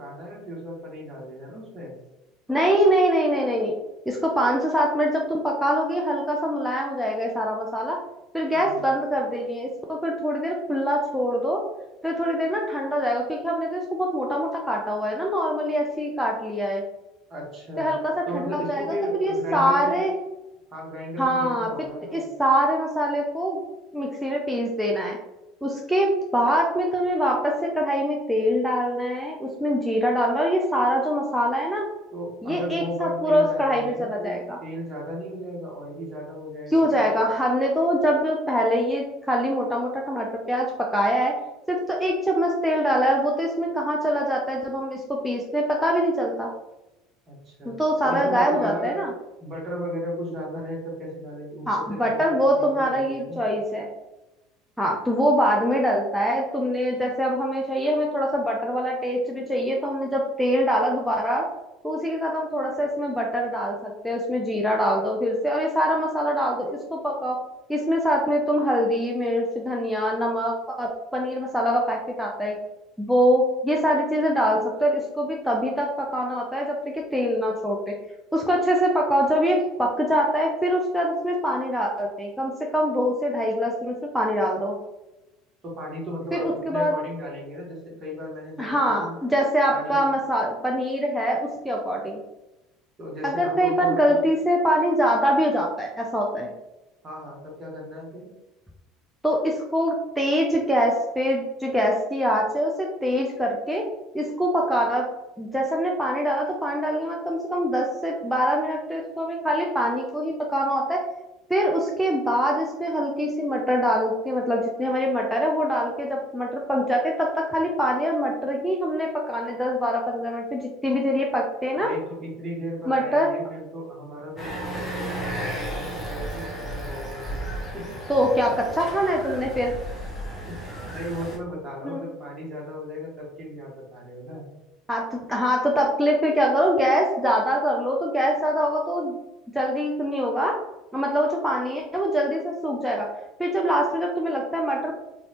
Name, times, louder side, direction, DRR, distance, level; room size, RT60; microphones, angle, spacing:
voice 1, 0.0-2.0 8.5-8.8 17.3-17.9 18.3-20.1 20.7-22.2 32.1-37.1 47.3-47.8 48.0-49.0 49.4-53.5 85.6-89.2 89.7-90.1 93.0-94.3 97.0-98.3 121.8-127.4 127.7-127.9 130.4-134.5, equal, 35° right, -3 dB, 1.4 m, -35 dB
voice 2, 2.5-3.7 4.1-8.0 8.3-11.6 12.0-16.8 17.8-18.8 19.2-20.1 21.2-21.9 22.1-23.6 23.9-25.2 25.6-31.8 32.4-34.6 36.7-41.4 41.7-46.5 47.8-49.1 51.7-53.9 54.8-61.5 61.8-67.4 67.7-72.6 73.0-78.0 78.3-84.8 86.3-86.9 88.6-92.2 93.2-96.5 99.2-103.8 104.1-105.1 105.4-111.0 111.5-121.9 122.9-123.3 128.1-129.7 131.8-132.0 134.9-139.1 139.5-140.6 140.9-143.1 143.4-145.0, equal, ahead, -2 dB, 0.5 m, -24 dB
sound 1, 124.4-131.4, right 1 dB, 15° left, 1.2 m, -34 dB
3.1 x 2.6 x 2.8 m, 0.99 s
hypercardioid pair, 80°, 0 cm